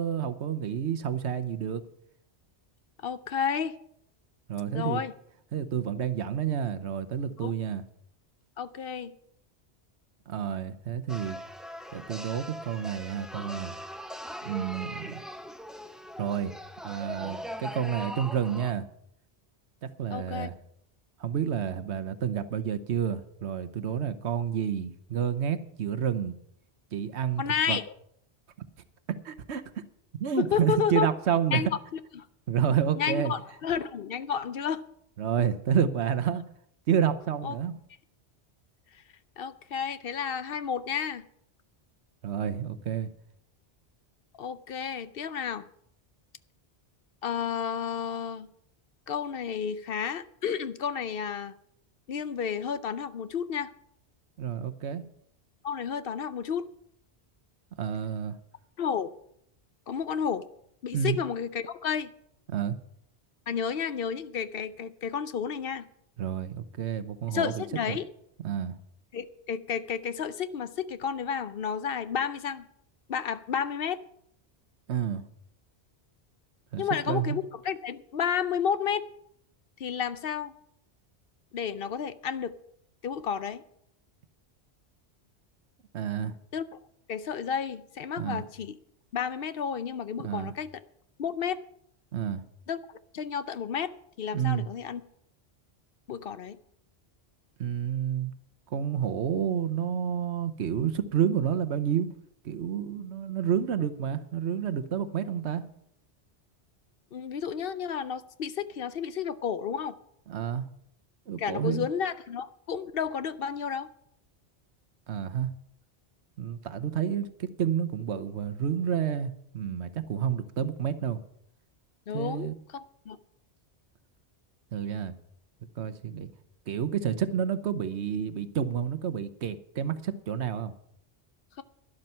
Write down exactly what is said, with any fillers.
không có nghĩ sâu xa gì được. Ok. Rồi thế rồi. thì thế thì tôi vẫn đang dẫn đó nha. Rồi tới lượt tôi nha. Ok. Rồi thế thì để tôi đố cái câu này ha, câu này. Uhm. Rồi à, cái con này ở trong rừng nha. Chắc là okay. Không biết là bà đã từng gặp bao giờ chưa. Rồi tôi đố là con gì ngơ ngác giữa rừng, chỉ ăn con này. Chưa đọc xong nhanh gọn chưa? Rồi ok. Nhanh gọn chưa? Đủ nhanh gọn chưa? Rồi tới lượt bà đó. Chưa đọc xong okay. nữa. Ok, thế là hai một nha. Rồi ok. Ok, tiếp nào. Ờ, câu này khá câu này à, nghiêng về hơi toán học một chút nha. Rồi ok. Câu này hơi toán học một chút. Ờ... Hổ. Có một con hổ bị xích ừ. vào một cái, cái gốc cây. Ờ. À, nhớ nha, nhớ những cái cái cái cái con số này nha. Rồi ok, một con hổ sợi xích đấy. À. Cái cái cái cái cái sợi xích mà xích cái con đấy vào nó dài ba mươi xăng ba à, ba mươi mét. Ừ. Nhưng mà lại có một cái bụng có cách đấy ba mươi mốt mét. Thì làm sao để nó có thể ăn được cái bụi cỏ đấy? À. Tức là cái sợi dây sẽ mắc à. vào chỉ ba mươi mét thôi, nhưng mà cái bụi à. cỏ nó cách tận một mét. À. Tức là chênh nhau tận một mét. Thì làm ừ. sao để có thể ăn bụi cỏ đấy? Ừ. Con hổ nó kiểu sức rướn của nó là bao nhiêu? Kiểu nó, nó rướn ra được mà. Nó rướn ra được tới một mét không ta? Ừ, ví dụ nhá, như là nó bị xích thì nó sẽ bị xích vào cổ đúng không? À. Cả nó có dướn ra thì nó cũng đâu có được bao nhiêu đâu. À ha. Tại tôi thấy cái chân nó cũng bự và rướn ra. Ừ, mà chắc cũng không được tới một mét đâu. Đúng, thế... không được. Từ nha, tôi coi suy nghĩ. Kiểu cái sợi xích nó nó có bị bị trùng không? Nó có bị kẹt cái mắt xích chỗ nào không? Không.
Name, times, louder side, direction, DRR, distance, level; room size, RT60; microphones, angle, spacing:
voice 1, 0.0-1.8 4.5-5.0 5.5-7.8 10.3-11.4 11.9-13.7 14.4-15.2 16.2-16.5 16.8-18.8 19.8-20.5 21.2-26.4 26.9-27.8 29.2-29.6 30.2-31.6 32.5-33.3 35.2-36.4 36.9-37.7 42.2-43.1 54.4-55.1 57.8-58.4 60.9-61.2 62.5-62.8 66.2-68.0 68.4-68.8 74.9-75.2 76.7-77.4 85.9-86.3 88.2-88.4 90.2-90.5 92.1-92.4 94.3-94.7 97.6-98.3 98.7-102.1 102.4-105.6 110.3-110.7 111.3-111.9 115.1-115.5 116.4-121.2 122.1-122.5 124.7-125.1 125.8-126.3 126.7-130.7, right 8 dB, 85° right, 12 dB, 1.1 m, -29 dB
voice 2, 3.0-3.8 4.7-5.1 7.4-7.5 8.6-9.1 20.1-20.5 27.4-27.9 30.4-31.1 31.5-32.3 33.0-34.8 37.4-37.5 39.4-41.3 44.3-45.7 47.2-48.5 49.1-51.6 52.1-53.7 55.6-56.7 58.8-59.1 59.9-60.5 60.8-62.1 63.5-65.9 67.3-68.1 69.1-72.7 73.1-74.0 76.8-79.0 79.8-80.5 81.5-82.5 83.0-83.6 86.5-86.8 87.1-88.8 89.1-90.7 91.2-91.6 92.7-93.9 94.2-95.0 96.1-96.6 107.1-110.0 111.4-113.9 122.1-123.2, left 7 dB, 60° left, 13 dB, 0.8 m, -31 dB
sound 1, 11.1-18.7, equal, ahead, 0.5 m, -41 dB
12.0 x 11.5 x 5.6 m, 0.72 s
omnidirectional pair, 1.1 m